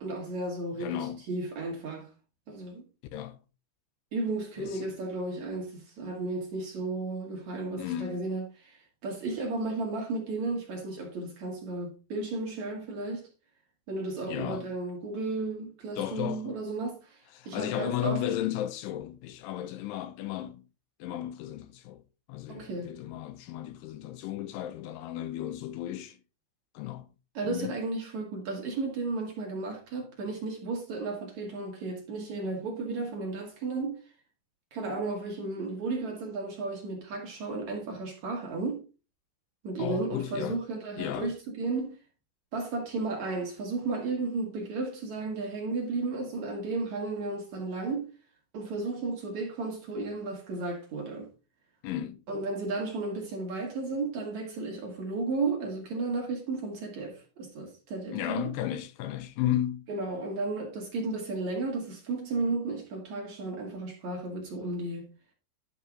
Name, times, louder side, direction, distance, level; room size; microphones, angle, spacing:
voice 1, 0.0-2.1 2.5-2.8 4.1-13.3 13.9-18.2 22.5-22.9 27.3-34.0 34.7-38.8 39.6-42.0 42.5-48.1 48.5-51.3 52.3-58.5 59.9-65.1, right 3 dB, 60° right, 2.0 m, -34 dB
voice 2, 0.8-1.2 3.1-3.4 4.6-4.8 7.8-8.2 14.3-14.7 16.0-16.6 17.3-20.6 21.0-22.0 22.3-26.2 26.7-27.1 27.4-27.8 39.8-40.6 41.0-41.3 51.8-52.2 58.1-59.9, left 12 dB, 80° left, 3.0 m, -34 dB
12.0 x 5.6 x 3.6 m
omnidirectional pair, 5.9 m